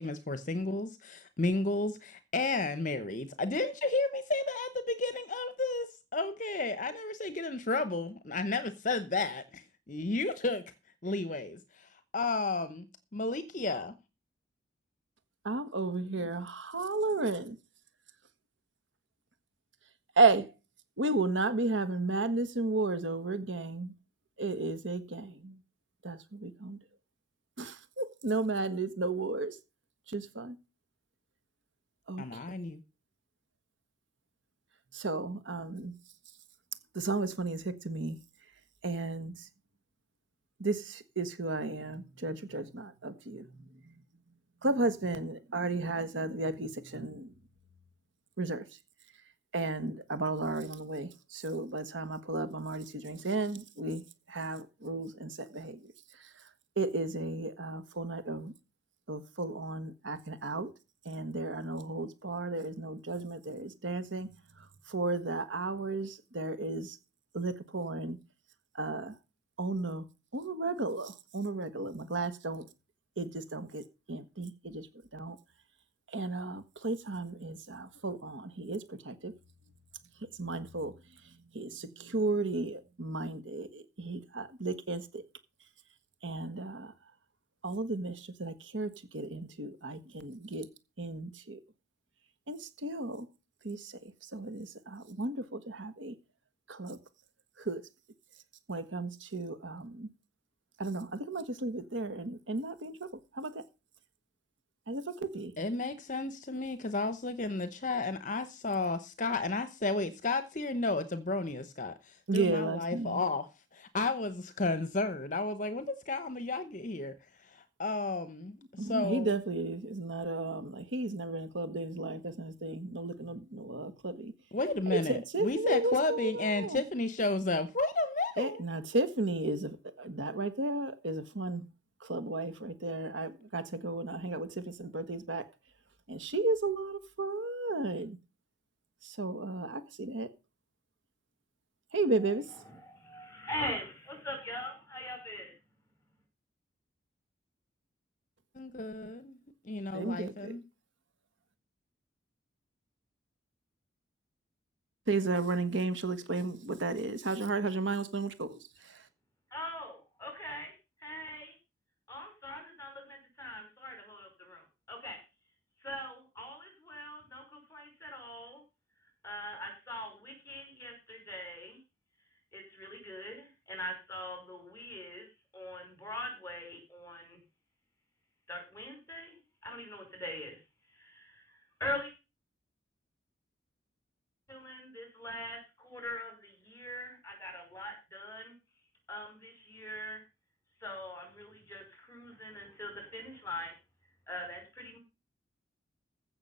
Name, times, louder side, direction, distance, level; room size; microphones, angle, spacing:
voice 1, 0.0-10.6 11.0-12.9 13.1-13.9 32.2-32.8 105.6-117.1 117.4-119.3 124.5-128.6 148.5-149.4 149.6-150.6, left 3 dB, 45° left, 0.9 m, -32 dB
voice 2, 15.5-16.4 16.7-17.4 20.2-20.4 21.0-23.9 24.4-25.5 26.0-26.8 27.6-29.5 30.1-30.6 32.1-32.2 34.9-35.9 36.9-38.2 38.8-39.3 40.6-43.4 44.6-47.3 48.4-48.6 49.5-54.0 54.3-55.8 56.8-58.5 59.1-60.7 61.0-64.3 64.9-67.0 67.3-68.2 68.8-69.1 69.6-70.0 70.3-72.6 73.2-73.8 74.1-74.8 75.1-75.4 76.1-79.3 80.4-80.9 81.5-85.2 86.2-86.9 87.6-90.7 91.0-91.6 92.5-93.3 93.6-93.8 94.3-96.1 96.7-97.0 97.7-97.8 98.7-100.1 100.8-103.1 103.4-103.5 104.9-105.5 112.3-113.2 118.8-124.3 124.9-126.8 128.4-131.6 132.1-134.5 134.8-135.4 136.1-138.2 139.2-140.3 141.9-142.4 149.9-150.5 155.1-158.6, right 2 dB, 90° right, 1.5 m, -33 dB
voice 3, 142.2-145.5 159.5-161.6 162.1-165.2 165.8-168.6 169.2-171.8 172.5-175.3 175.5-177.4 178.5-180.6 180.9-182.1 184.5-188.5 189.1-190.2 190.8-193.7 194.3-195.0, left 1 dB, 15° left, 5.4 m, -42 dB
15.0 x 6.8 x 5.6 m
head